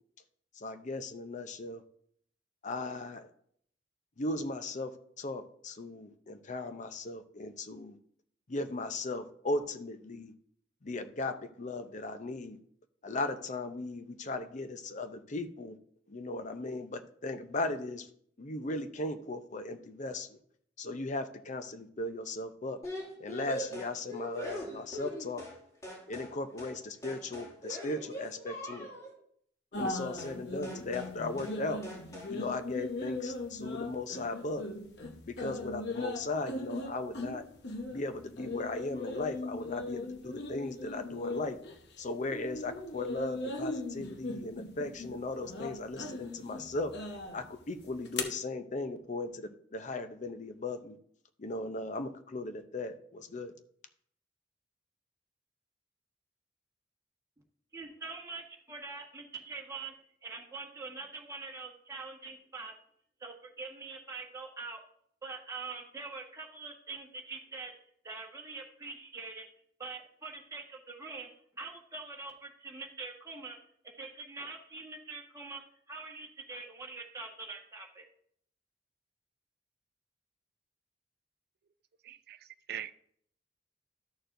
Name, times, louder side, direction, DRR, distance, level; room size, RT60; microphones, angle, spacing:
voice 1, 0.5-1.8 2.6-3.3 4.2-8.0 8.5-10.3 10.8-12.6 13.0-15.8 16.1-18.1 18.4-20.4 20.8-22.8 23.2-25.4 26.1-28.9 29.7-31.8 32.3-34.6 35.2-37.4 37.9-41.6 42.0-46.9 47.3-51.0 51.4-53.5, left 2 dB, 45° left, 9 dB, 0.6 m, -37 dB
sound 1, 22.8-25.6 25.8-26.3 26.6-26.8 27.0-29.1 30.2-30.4 30.6-31.1 31.4-31.6 31.8-32.3, equal, 20° left, 2.3 m, -41 dB
sound 2, 29.7-42.0 42.3-48.2, left 2 dB, 70° left, 1.0 m, -39 dB
voice 2, 57.7-59.9 60.2-62.7 63.2-64.8 65.2-67.7 68.0-69.5 69.8-71.3 71.6-73.6 73.8-75.6 75.9-78.0, right 4 dB, 20° right, -1 dB, 1.4 m, -44 dB
voice 3, 82.0-83.0, right 10 dB, 60° right, 12 dB, 0.4 m, -42 dB
12.5 x 6.7 x 2.6 m, 0.65 s
head